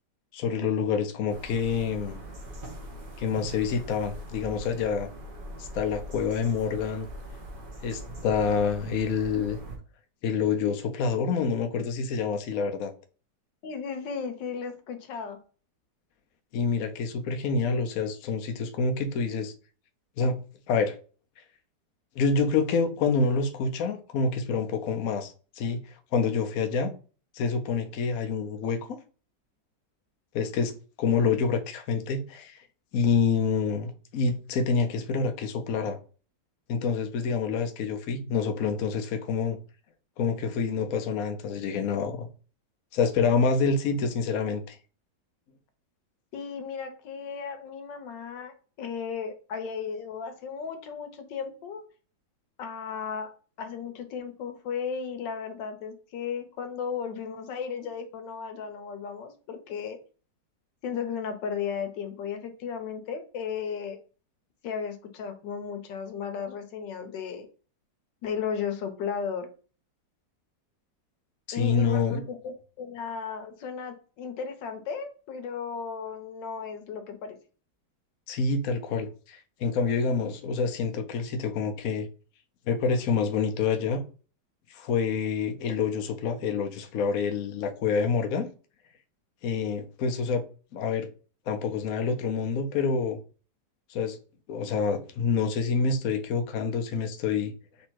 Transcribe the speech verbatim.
sobre los lugares como que, que más se visitaban. Digamos, allá está la cueva de Morgan, está el, el hoyo soplador, no, no me acuerdo si se llama así, la verdad. Sí, sí, sí, sí, lo he escuchado. Y mira que es súper genial, o sea, son sitios como que tú dices, o sea, a ver, yo, yo creo que cuando uno lo escucha, como que espera un poco más, ¿sí? Cuando yo fui allá, se supone que hay un hueco, es que es como el hoyo prácticamente, y, y se tenía que esperar a que soplara. Entonces, pues digamos, la vez que yo fui, no sopló, entonces fue como, como que fui, no pasó nada, entonces dije, no, o sea, esperaba más del sitio, sinceramente. Sí, mira que a mi mamá eh, había ido hace mucho, mucho tiempo. A, hace mucho tiempo fue y la verdad es que cuando volvimos a ir, ella dijo, no, ya no volvamos porque siento que es una pérdida de tiempo. Y efectivamente, eh, sí había escuchado como muchas malas reseñas de, del hoyo soplador. Sí, Y igualmente no, pues, suena, suena interesante, pero no es lo que parece. sí, tal cual. En cambio, digamos, o sea, siento que el sitio como que me pareció más bonito de allá fue el hoyo sopla, el hoyo soplador, el- la cueva de Morgan. Eh, pues, o sea, a ver, tampoco es nada del otro mundo, pero, o sea, es- o sea, no sé si me estoy equivocando, si me estoy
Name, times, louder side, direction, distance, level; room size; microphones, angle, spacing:
voice 1, 0.3-2.2 3.2-5.1 5.6-7.1 7.8-9.6 10.2-12.9 16.5-19.5 20.2-20.4 20.7-21.0 22.2-25.8 26.1-26.9 27.3-29.0 30.3-30.7 31.0-32.6 32.9-36.0 36.7-39.6 40.2-42.3 42.9-44.8 71.5-72.2 78.3-82.1 82.7-84.0 84.7-88.5 89.4-90.4 90.7-91.1 91.5-93.2 93.9-94.2 94.5-97.5, left 5 dB, 65° left, 0.9 m, -27 dB
sound 1, 1.3-9.8, right 1 dB, 35° right, 0.9 m, -41 dB
voice 2, 13.6-15.4 46.3-51.8 52.6-53.3 53.6-60.0 60.8-64.0 64.6-67.5 68.2-69.5 71.5-77.4, left 6 dB, 90° left, 1.4 m, -35 dB
4.0 x 2.7 x 4.5 m
omnidirectional pair, 1.9 m